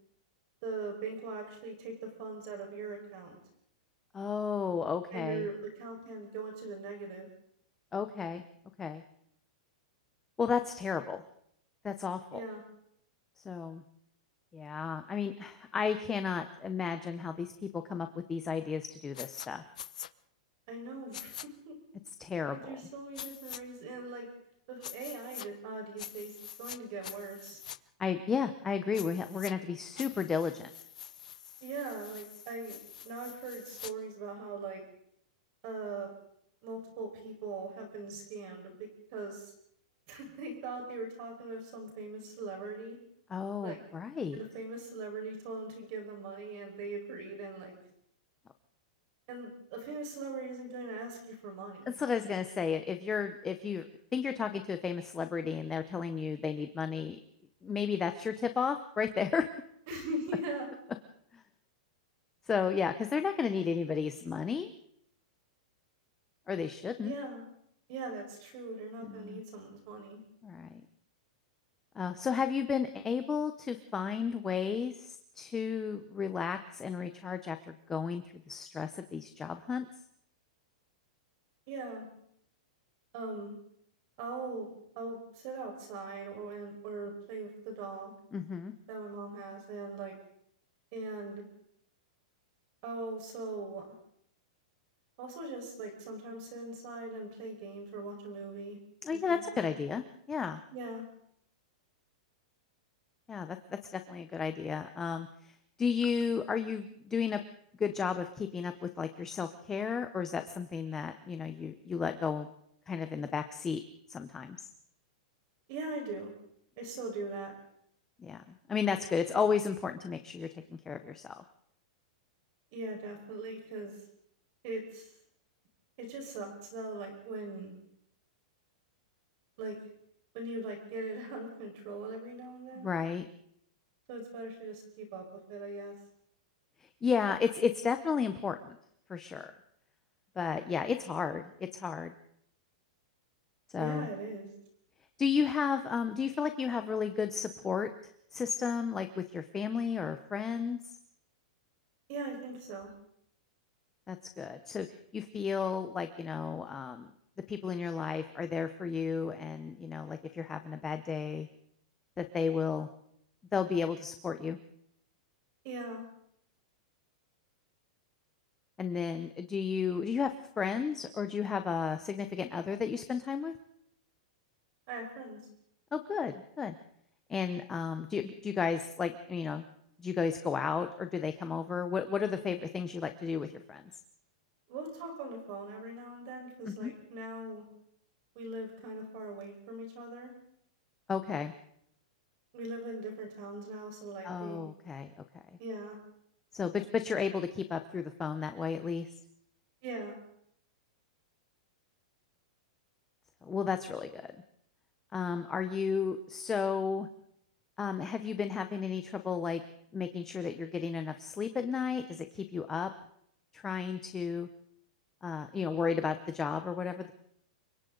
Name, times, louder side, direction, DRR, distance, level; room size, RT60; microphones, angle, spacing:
voice 1, 0.6-3.3 5.1-7.3 12.3-12.6 20.7-21.8 22.5-24.3 24.7-27.6 31.6-34.8 35.6-36.1 36.6-39.5 40.1-43.0 43.6-43.8 44.3-47.7 49.3-51.9 59.9-60.7 67.0-67.5 67.9-70.2 81.7-82.1 83.1-83.6 84.2-88.2 88.9-90.1 90.9-91.5 92.8-93.8 95.2-98.8 99.1-99.7 100.7-101.0 115.7-116.3 116.8-117.5 122.7-124.0 124.6-125.1 126.0-127.7 129.6-129.8 130.3-132.9 134.1-135.9 143.8-144.5 152.1-152.9 165.6-166.0 174.9-175.4 184.7-187.6 188.3-190.3 192.5-194.7 195.6-196.0 199.8-200.2, right 3 dB, 35° right, 3 dB, 4.9 m, -41 dB
voice 2, 4.1-5.5 7.9-8.4 8.8-9.0 10.4-11.2 11.8-12.4 13.4-13.8 14.5-19.6 22.2-22.7 28.0-30.7 43.3-44.4 51.9-53.9 54.1-57.2 57.6-59.5 61.3-61.4 62.4-64.7 66.5-67.1 69.0-69.4 70.4-70.8 71.9-79.9 88.3-88.7 99.0-100.6 103.3-103.6 103.9-107.4 107.8-112.5 112.9-113.8 114.1-114.7 118.2-118.4 118.7-121.4 132.8-133.3 136.8-138.8 139.1-139.5 140.4-142.1 143.7-144.1 145.2-147.9 148.3-150.9 154.1-154.9 155.1-157.1 157.5-161.5 162.2-162.9 163.5-164.6 168.8-173.5 175.9-176.7 177.3-179.6 180.0-183.9 186.8-186.9 191.1-191.5 194.2-195.1 196.5-199.1 203.4-204.3 205.1-207.1 207.8-209.6 209.9-212.9 213.5-214.5 215.2-217.1, left 6 dB, 10° left, 8 dB, 0.7 m, -33 dB
sound 1, 19.1-19.5 19.7-20.1 21.1-21.5 23.1-23.6 24.8-25.5 26.0-26.8 27.0-27.8 28.9-29.5 30.0-33.9, left 10 dB, 85° left, 0.9 m, -45 dB
29.5 x 24.5 x 3.9 m, 0.71 s
supercardioid pair, 175°, 4 cm